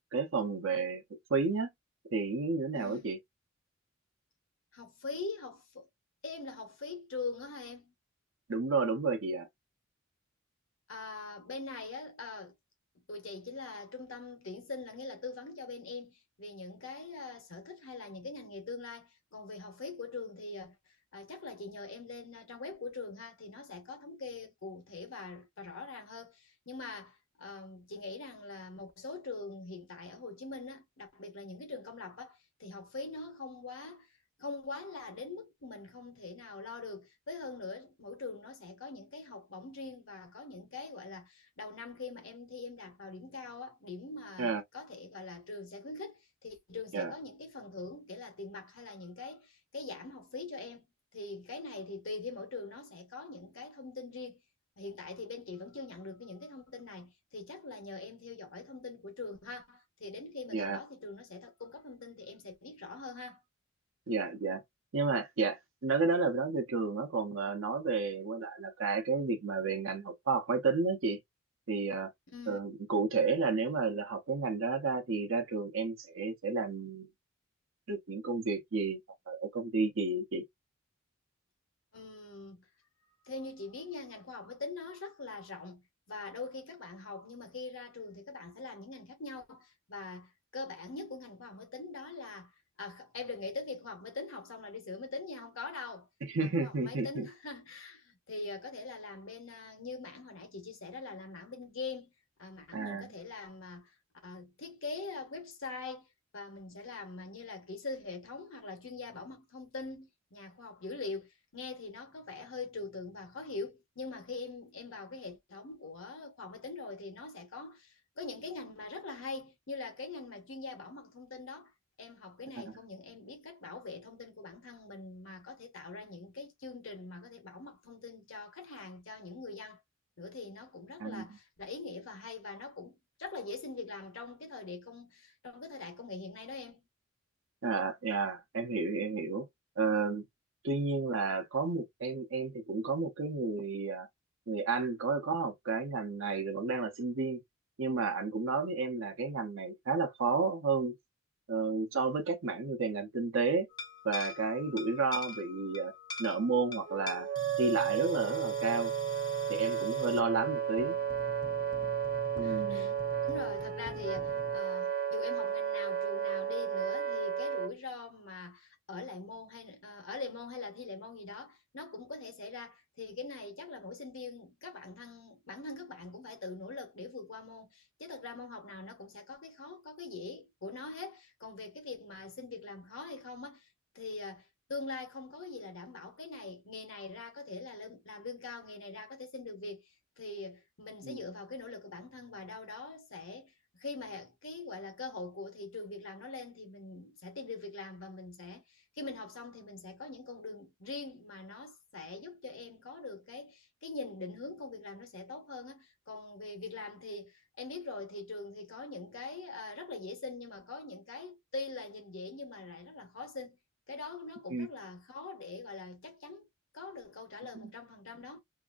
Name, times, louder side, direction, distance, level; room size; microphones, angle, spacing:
voice 1, 0.1-1.0 1.3-1.7 2.1-3.2 8.5-9.5 44.4-44.6 46.9-47.1 60.5-60.8 64.1-64.6 64.9-71.2 71.7-72.1 72.5-77.1 77.9-79.0 79.3-80.4 96.3-97.3 102.7-103.1 131.0-131.4 137.6-139.5 139.8-140.2 140.6-144.1 144.5-147.4 147.8-150.9 151.5-153.7 154.0-155.9 156.2-157.3 157.6-158.9 159.5-161.0 162.3-163.0 191.0-191.2 214.5-214.7 217.5-217.7, right 4 dB, 80° right, 0.7 m, -31 dB
voice 2, 2.7-3.1 4.7-5.9 6.2-7.9 10.9-12.5 12.9-20.7 21.1-34.1 34.4-50.8 51.1-54.4 54.8-63.4 72.3-72.6 81.9-82.6 83.2-92.5 92.8-96.1 96.4-102.1 102.4-103.9 104.2-106.1 106.3-121.7 122.0-129.8 130.2-136.9 162.4-183.7 183.9-189.8 190.2-213.6 213.9-216.5 216.7-218.4, left 3 dB, 85° left, 1.1 m, -43 dB
sound 1, 153.7-164.6, left 3 dB, 20° left, 0.4 m, -45 dB
Wind instrument woodwind instrument, 156.9-167.7, right 9 dB, 50° right, 0.4 m, -33 dB
2.8 x 2.4 x 2.4 m
head